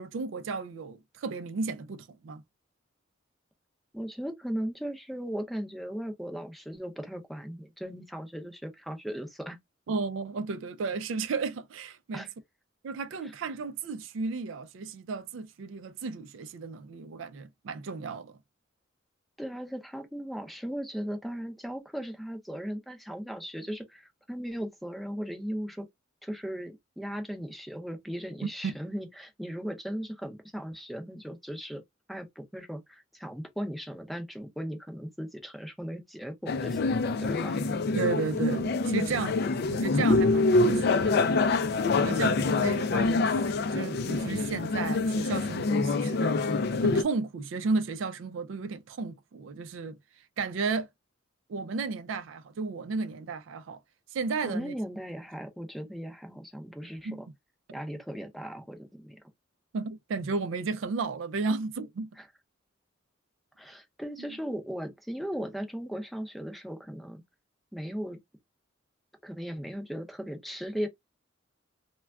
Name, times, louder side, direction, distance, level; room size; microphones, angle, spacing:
voice 1, 0.0-2.4 9.9-12.3 12.8-18.3 37.9-39.4 39.7-43.4 43.7-46.4 46.8-50.0 50.4-50.9 51.5-53.8 54.1-54.7 57.0-57.2 57.7-57.8 59.7-62.1 64.2-64.3, right 4 dB, 85° right, 0.4 m, -33 dB
voice 2, 3.9-9.6 12.1-12.3 13.2-13.3 19.4-25.9 26.2-31.8 32.1-37.6 54.4-57.3 57.7-59.2 63.6-67.2 67.7-68.2 69.2-70.9, equal, ahead, 0.5 m, -37 dB
sound 1, 36.5-47.0, left 3 dB, 55° left, 0.4 m, -26 dB
3.3 x 2.2 x 2.2 m
head